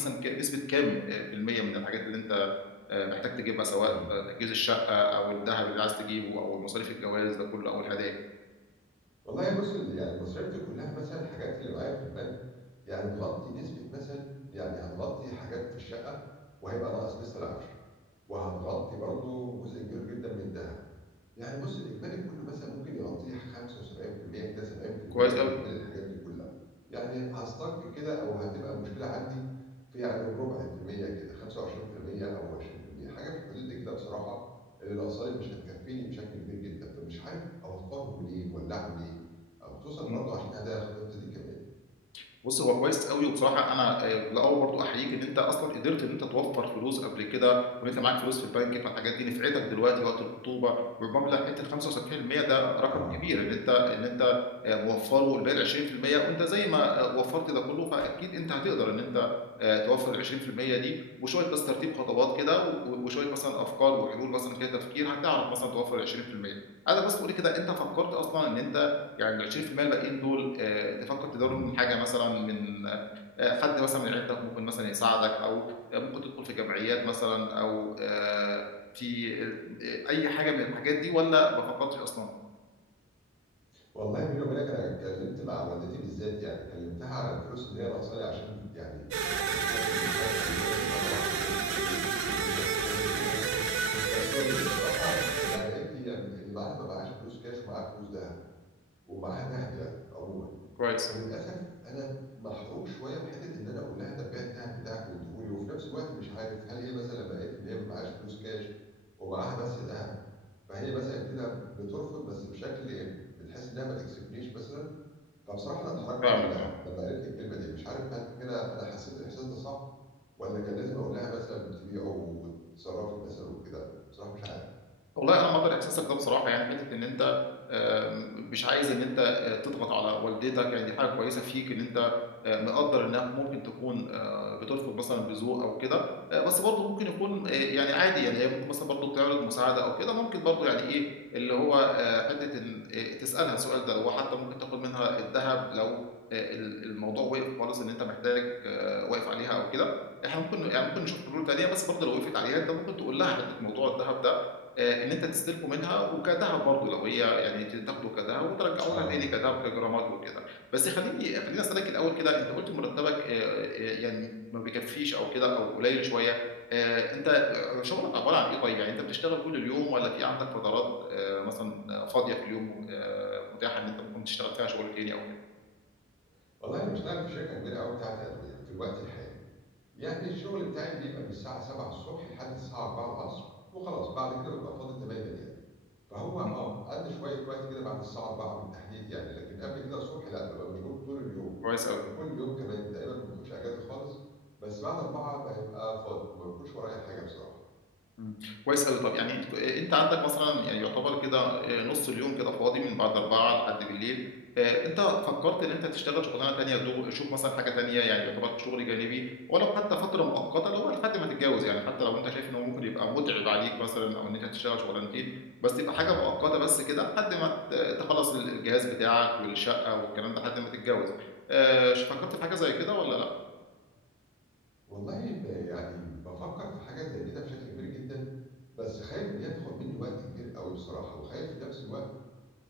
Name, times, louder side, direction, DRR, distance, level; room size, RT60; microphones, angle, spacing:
voice 1, 0.0-2.5 2.9-8.1 25.1-25.5 40.1-40.2 42.1-50.7 51.0-54.4 54.6-59.3 59.6-60.9 61.2-64.7 64.9-66.6 66.9-68.9 69.2-73.0 73.4-75.6 75.9-76.1 76.4-82.3 100.8-101.1 116.2-116.5 125.2-126.7 126.9-127.3 127.7-132.1 132.4-136.0 136.3-141.0 141.3-144.5 144.7-146.0 146.3-149.9 150.2-154.4 154.8-166.4 166.7-175.2 186.4-186.5 191.6-192.0 198.2-204.2 204.6-209.2 209.5-215.3 215.6-223.3, left 4 dB, 90° left, 4 dB, 0.4 m, -29 dB
voice 2, 3.8-4.1 9.2-12.3 12.9-16.2 16.6-17.7 18.3-20.8 21.3-26.5 26.9-29.4 29.9-34.4 34.8-39.1 39.6-41.6 52.9-53.2 71.3-71.7 83.7-89.1 89.4-93.4 94.1-98.3 99.1-100.5 101.1-108.7 109.2-110.1 110.7-114.9 115.5-119.8 120.4-122.5 122.8-123.8 124.1-124.6 158.9-159.2 176.6-179.3 179.9-183.4 183.7-185.5 186.1-191.5 192.1-194.1 194.6-197.5 215.9-216.1 224.9-228.2 228.7-232.1, right 1 dB, ahead, -7 dB, 1.0 m, -38 dB
sound 1, 89.1-95.6, right 6 dB, 80° right, 0.3 m, -30 dB
3.1 x 2.5 x 2.8 m, 1.2 s
head